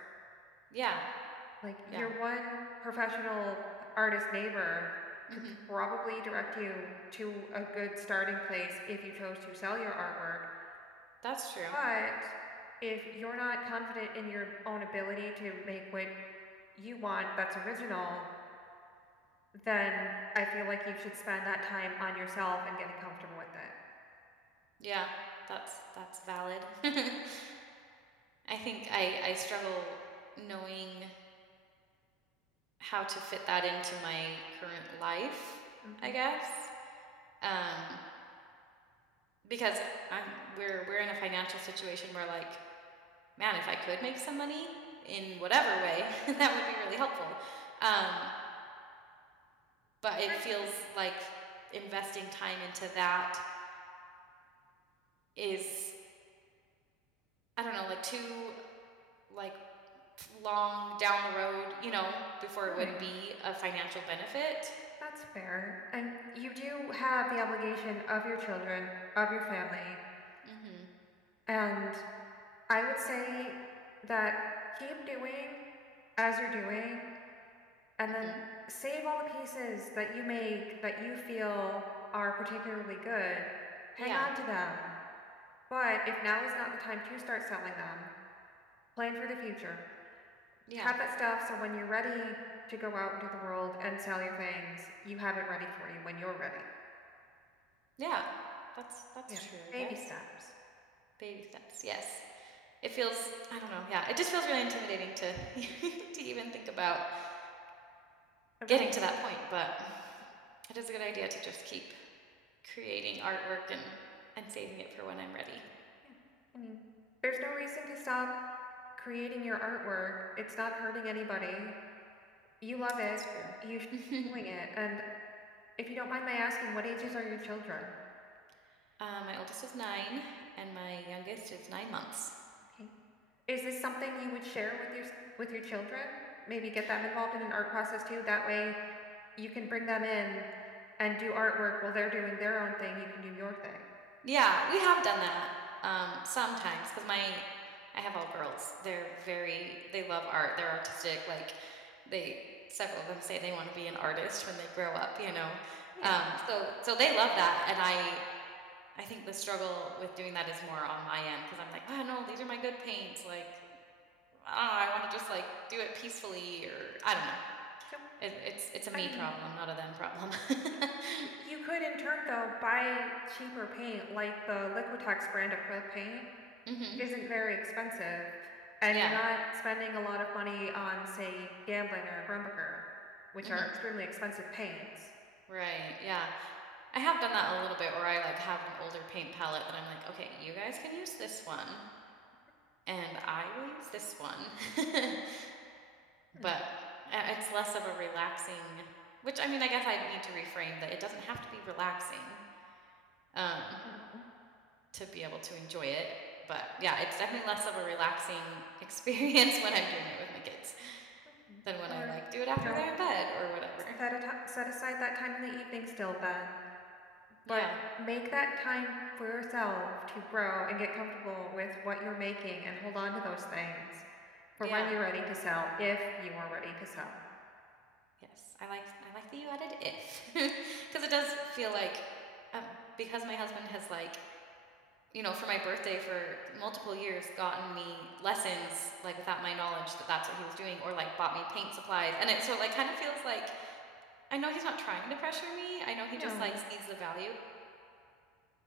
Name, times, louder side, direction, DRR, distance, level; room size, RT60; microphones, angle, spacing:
voice 1, 0.7-1.1 1.9-2.1 5.3-5.6 11.2-11.8 24.8-25.1 25.5-25.6 26.0-27.6 28.5-30.0 30.4-31.1 32.8-35.6 36.0-36.5 37.4-38.0 39.4-42.6 43.4-44.7 45.0-48.3 50.0-51.3 51.7-53.4 55.4-55.9 57.6-58.6 59.3-59.5 60.2-64.8 70.4-70.9 78.2-78.3 84.0-84.3 90.7-90.9 98.0-98.3 99.3-99.9 101.2-101.5 101.7-107.5 108.7-110.2 110.7-112.1 112.6-114.0 114.4-115.7 123.3-123.5 123.9-124.3 129.0-132.3 144.2-145.5 145.8-147.4 147.9-152.4 152.7-158.2 158.9-163.4 164.4-165.4 165.7-167.4 167.8-171.3 176.7-177.0 178.9-179.2 183.4-183.7 185.5-186.6 186.9-191.9 192.9-195.5 196.4-196.6 197.1-198.9 199.2-202.4 203.3-203.8 204.9-206.1 206.5-208.6 208.9-211.2 211.7-214.0 217.5-217.8 224.6-224.9 228.6-231.9 232.5-234.1 235.1-243.8 244.3-247.3, right 6 dB, 45° right, 5 dB, 0.4 m, -36 dB
voice 2, 1.6-3.6 3.9-4.9 5.3-5.4 5.7-10.4 11.7-12.3 12.8-16.1 16.8-18.3 19.7-23.7 35.8-36.2 46.4-46.5 50.3-50.5 62.7-63.1 65.0-68.9 69.1-70.0 70.2-70.3 71.5-72.0 72.7-73.5 74.0-74.3 74.8-75.6 76.2-77.1 78.0-78.4 78.7-81.8 82.1-83.5 84.0-84.9 85.7-88.1 89.0-89.8 90.7-92.4 92.7-96.5 99.3-100.5 108.6-108.8 116.0-116.1 116.5-116.8 117.2-118.3 119.0-121.7 122.6-123.2 123.6-123.9 124.3-125.0 125.8-127.9 132.8-132.9 133.5-135.1 135.4-136.2 136.5-139.0 139.4-140.7 141.0-143.8 155.9-156.2 167.9-168.0 168.9-169.3 171.4-176.2 177.0-178.6 178.8-179.4 179.6-182.8 183.3-185.1 196.4-196.5 203.8-204.2 211.5-212.1 212.5-212.9 214.0-216.8 217.5-217.7 218.0-223.9 224.3-227.2 246.1-246.6, left 2 dB, 15° left, 2 dB, 0.7 m, -37 dB
6.1 x 4.5 x 4.4 m, 2.4 s
figure-of-eight pair, 75°, 0 cm